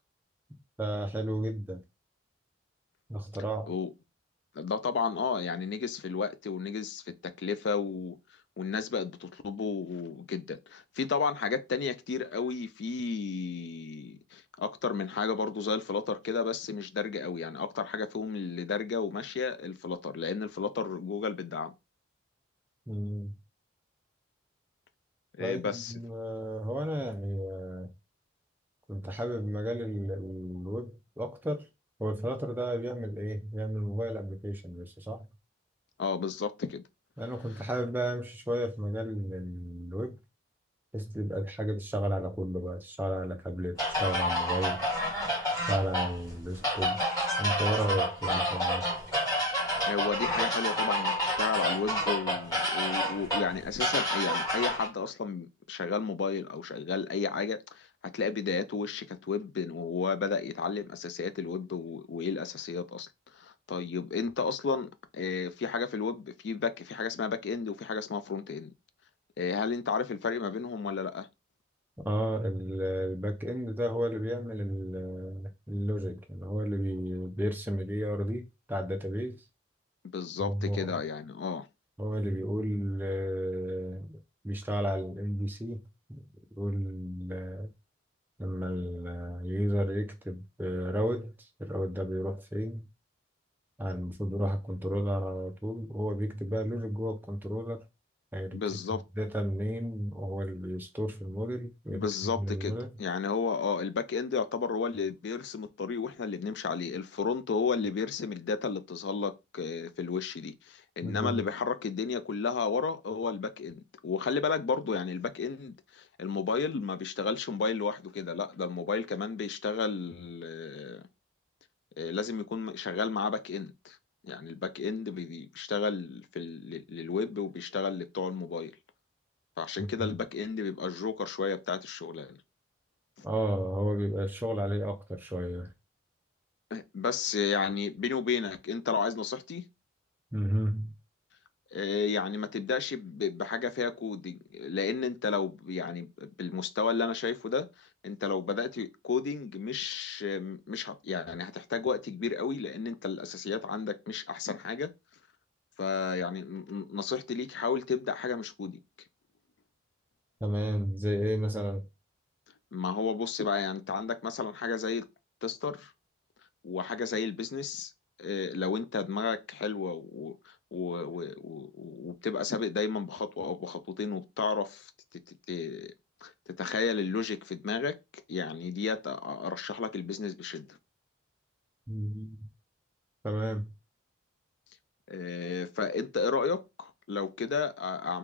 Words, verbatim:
ده حلو جدا، اختراع. و- ده طبعا اه يعني نجز في الوقت ونجز في التكلفة و... والناس بقت بتطلبه جدا. في طبعا حاجات تانية كتير قوي، في اكتر من حاجة برضو زي الفلاتر كده، بس مش دارجة قوي يعني. اكتر حاجة فيهم اللي دارجة وماشية الفلاتر، لان الفلاتر جوجل بتدعم. مم. إيه طيب، بس. آه، هو أنا يعني آه، كنت حابب مجال ال- الويب أكتر. هو الفلاتر ده بيعمل إيه؟ بيعمل موبايل أبليكيشن بس، صح؟ اه بالظبط كده. أنا كنت حابب بقى أمشي شوية في مجال ال- الويب، بحيث تبقى الحاجة تشتغل على كله بقى، تشتغل على تابلت، تشتغل على الموبايل، تشتغل على الديسكتوب. أنت إيه رأيك في الكلام ده؟ هو دي حاجة حلوة طبعا انك تشتغل على الويب، ويعني و... و... ويعني اساسا يعني اي حد اصلا شغال موبايل او شغال اي حاجة، هتلاقي بداياته وش كانت ويب، وهو بدأ يتعلم اساسيات الويب و... وايه الاساسيات اصلا. طيب انت اصلا آه، في حاجة في الويب، في باك، في حاجة اسمها باك اند وفي حاجة اسمها فرونت اند. آه، هل انت عارف الفرق ما بينهم ولا لا؟ اه، ال- الباك اند ده هو اللي بيعمل ال- اللوجيك، يعني هو اللي بي بيرسم الاي ار دي بتاع الداتابيز. بالظبط كده هو يعني اه. هو اللي بيقول آه، بيشتغل على الام بي سي، بيقول آه، لما اليوزر يكتب راوت، الراوت ده بيروح فين. يعني المفروض يروح على الكنترولر على طول، وهو بيكتب بقى اللوجيك جوه الكنترولر، هيرتريف بالظبط. الداتا منين، وهو اللي بيستور في الموديل ويرتريف من بالظبط كده الموديل. يعني. هو اه الباك اند يعتبر هو اللي بيرسم الطريق واحنا اللي بنمشي عليه. الفرونت هو اللي بيرسم الداتا اللي بتظهر لك آه، في الوش دي. انما اللي مم. بيحرك الدنيا كلها ورا هو الباك اند. وخلي بالك برضو يعني الباك اند، الموبايل ما بيشتغلش موبايل لوحده كده، لا ده الموبايل كمان بيشتغل آه، آه، لازم يكون شغال معاه باك اند. يعني الباك اند بي- بيشتغل في ال- للويب وبيشتغل لبتوع الموبايل. فعشان كده مم. الباك اند بيبقى الجوكر شوية بتاعت الشغلانة. اه، هو بيبقى الشغل عليه اكتر شوية. بس يعني بيني وبينك انت لو عايز نصيحتي، مهم. آه، يعني ما تبدأش ب- بحاجة فيها كودينج. لان انت لو يعني بالمستوى اللي انا شايفه ده، انت لو بدأت كودينج مش مش هت يعني هتحتاج وقت كبير قوي، لان انت الاساسيات عندك مش احسن حاجة. فيعني ن- نصيحتي ليك حاول تبدأ حاجة مش كودينج. تمام، زي ايه مثلا؟ ما هو بص بقى، يعني انت عندك مثلا حاجة زي التستر وحاجة زي البيزنس. آه، لو انت دماغك حلوة و... و... و... و... وبتبقى سابق دايما بخطوة او بخطوتين، وبتعرف ت... ت... ت... تتخيل اللوجيك في دماغك، يعني ديت ارشح لك البيزنس بشدة. مم. تمام. آه، فانت ايه رأيك لو كده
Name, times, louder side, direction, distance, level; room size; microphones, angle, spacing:
voice 1, 0.8-1.8 3.1-3.7 22.9-23.3 25.4-27.9 28.9-31.7 32.0-35.3 37.2-40.2 40.9-44.8 45.5-47.0 47.4-48.9 72.0-79.4 80.4-81.0 82.0-84.2 84.4-85.8 86.1-86.3 86.6-87.7 88.4-92.8 93.8-97.8 98.3-98.6 99.2-102.1 102.4-102.9 111.0-111.4 129.8-130.1 133.2-135.7 140.3-140.9 160.4-161.8 181.9-182.5 183.2-183.7, equal, 10° right, 0.5 m, -33 dB
voice 2, 4.6-8.2 8.6-21.7 25.4-25.9 36.0-36.8 49.9-63.1 63.3-68.7 69.4-71.3 80.1-81.7 98.5-99.0 101.9-121.1 122.0-124.0 124.2-128.7 129.6-132.4 136.7-139.6 141.7-154.9 155.8-158.8 162.7-165.0 165.4-165.9 166.6-167.9 168.2-174.9 175.3-175.9 176.2-176.3 176.6-178.0 178.3-180.8 185.1-188.2, left 5 dB, 60° left, 0.4 m, -32 dB
sound 1, 43.8-54.9, equal, 15° left, 1.7 m, -29 dB
3.2 x 2.9 x 3.5 m
head